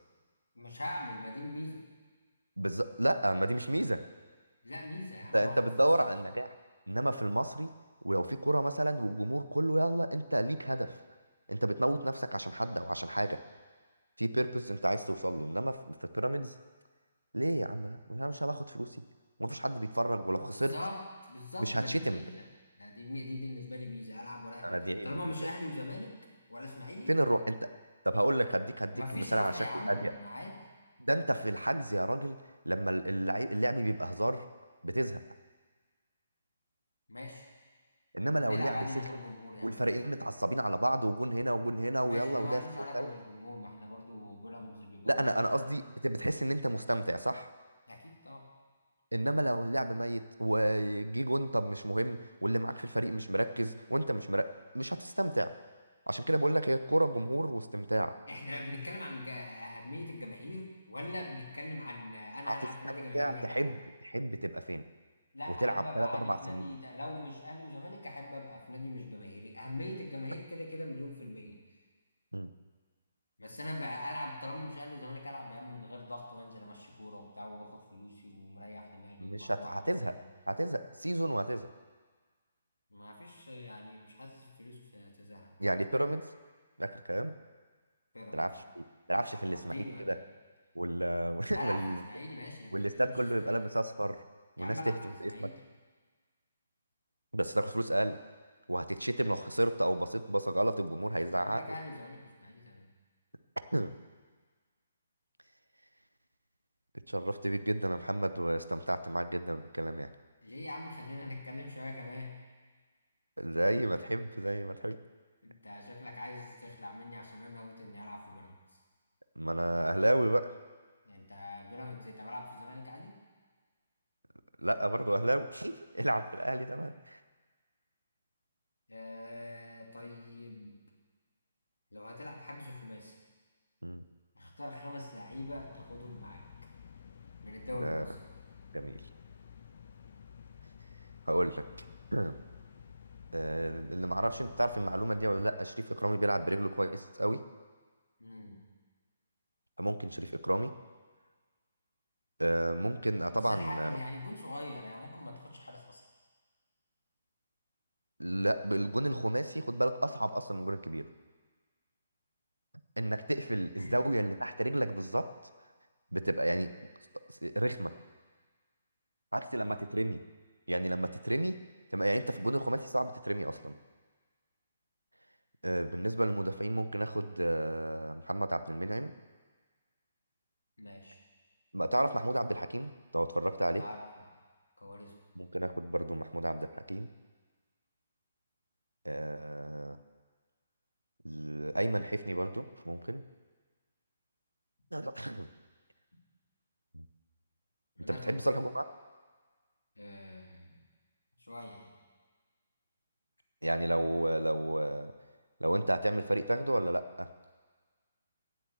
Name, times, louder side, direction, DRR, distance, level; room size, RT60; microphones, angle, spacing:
voice 1, 0.5-1.8 4.6-6.0 20.5-21.0 21.3-22.4 22.8-26.1 26.5-27.1 28.9-30.7 37.1-37.5 38.3-40.1 42.0-45.3 47.9-48.5 58.3-63.7 65.3-71.6 73.4-80.3 82.9-85.5 88.1-88.7 89.3-90.2 91.5-93.6 94.6-95.5 101.1-102.9 110.4-112.4 115.4-118.6 121.0-123.1 128.9-130.8 131.9-133.1 134.3-136.4 137.4-138.2 148.2-148.6 153.3-156.0 163.8-164.0 169.5-169.7 180.8-181.2 183.7-184.3 184.8-185.1 196.1-196.2 198.0-198.4 200.0-200.8 201.4-201.9, left 1 dB, 80° left, 1 dB, 2.7 m, -42 dB
voice 2, 2.6-4.0 5.3-6.5 6.9-7.7 8.0-10.9 11.5-13.4 14.2-16.5 17.3-19.0 19.4-20.7 21.6-22.2 24.6-25.3 27.1-27.6 28.0-29.5 29.9-30.1 31.0-32.4 32.7-34.5 34.8-35.2 38.1-38.8 39.6-42.6 42.9-43.1 45.0-47.5 49.1-55.5 56.1-58.1 62.5-62.6 62.8-64.8 65.6-66.7 72.3-72.5 79.2-80.1 80.5-81.7 85.6-86.3 86.8-87.3 88.3-90.2 90.7-92.0 92.7-94.2 94.6-94.8 95.2-95.5 97.3-98.2 98.7-101.6 103.7-103.9 107.1-110.1 113.4-115.0 119.4-120.5 124.6-127.2 133.8-134.0 137.8-138.0 138.7-139.0 141.3-141.6 142.1-142.3 143.3-147.4 149.8-150.7 152.4-153.9 158.2-161.1 163.0-165.3 166.1-166.7 167.4-167.9 169.3-170.2 170.7-171.6 171.9-173.7 175.6-179.1 181.7-183.8 185.4-187.1 189.0-190.0 191.2-193.2 194.9-195.5 196.9-197.1 198.1-198.8 203.6-205.1 205.6-207.3, right 1 dB, 85° right, 12 dB, 0.8 m, -31 dB
sound 1, 135.3-145.5, left 7 dB, 50° left, 1.1 m, -52 dB
16.0 x 7.9 x 6.9 m, 1.4 s
figure-of-eight pair, 135°, 0 cm